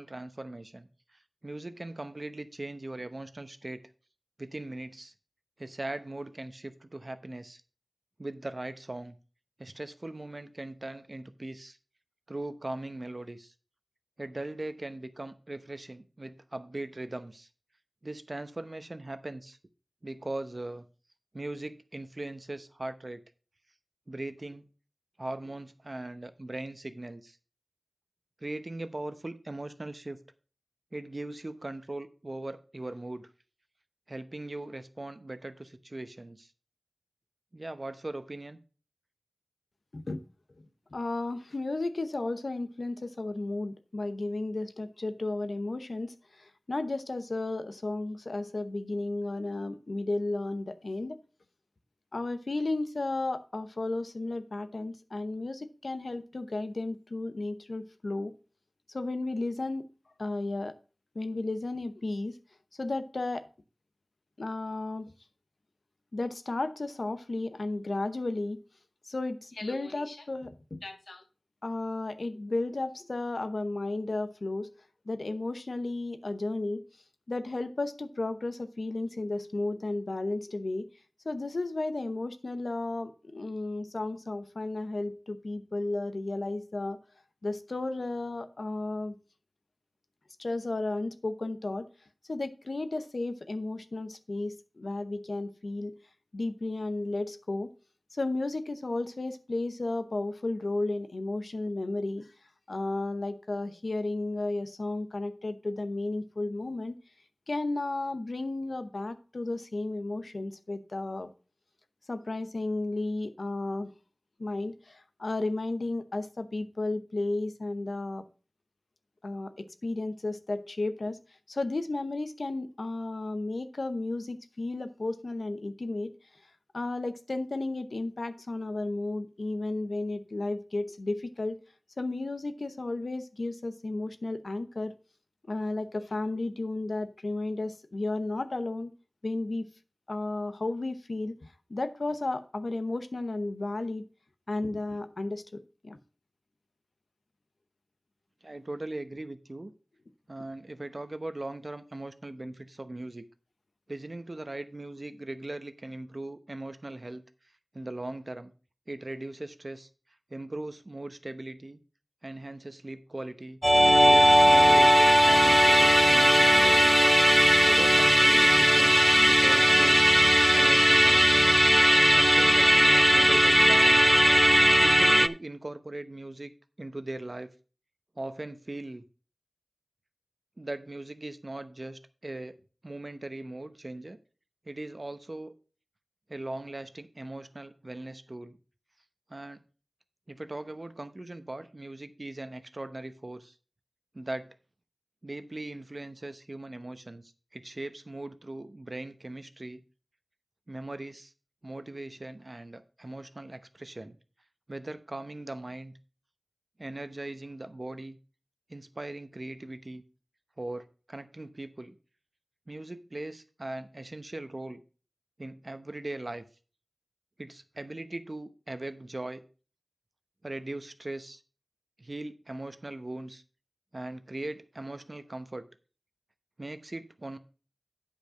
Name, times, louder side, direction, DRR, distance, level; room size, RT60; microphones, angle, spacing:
voice 1, 0.0-3.8 4.4-5.1 5.6-7.6 8.2-9.2 9.6-11.8 12.3-13.5 14.2-17.5 18.0-19.6 20.0-20.8 21.3-23.2 24.1-24.6 25.2-27.4 28.4-30.2 30.9-33.3 34.1-36.5 37.5-38.6 148.4-149.7 150.3-153.3 153.9-157.2 157.7-158.5 158.9-159.9 160.3-161.8 162.2-163.6 164.0-167.1 167.6-170.0 170.5-171.3 172.1-174.1 174.8-176.5 176.8-177.5 178.2-179.0 180.6-182.6 182.8-184.2 184.6-185.5 186.3-188.6 189.3-189.6 190.3-193.5 194.1-194.5 195.2-199.8 200.7-201.3 201.6-204.2 204.7-205.9 206.8-208.2 208.7-210.0 210.6-211.9 212.7-214.8 215.4-216.4 217.4-219.4 220.4-221.4 222.0-223.4 223.9-225.7 226.6-227.4, right 2 dB, 55° right, 10 dB, 0.9 m, -39 dB
voice 2, 40.9-51.2 52.1-58.3 58.9-59.9 60.2-60.7 61.1-62.4 62.8-63.4 64.4-65.1 66.1-68.6 69.0-71.2 71.6-74.7 75.1-76.8 77.3-80.9 81.2-87.0 87.4-89.2 90.4-91.8 92.3-95.9 96.3-97.7 98.1-102.3 102.7-107.0 107.5-111.3 112.1-113.9 114.4-118.2 119.2-121.2 121.5-126.1 126.7-131.6 132.0-134.9 135.5-138.9 139.2-139.7 140.1-144.0 144.5-146.0, left 2 dB, 85° left, 11 dB, 0.8 m, -33 dB
Musical instrument, 163.6-175.3, equal, 10° right, 0.4 m, -19 dB
8.9 x 5.2 x 5.7 m, 0.36 s
wide cardioid pair, 40°, 0 cm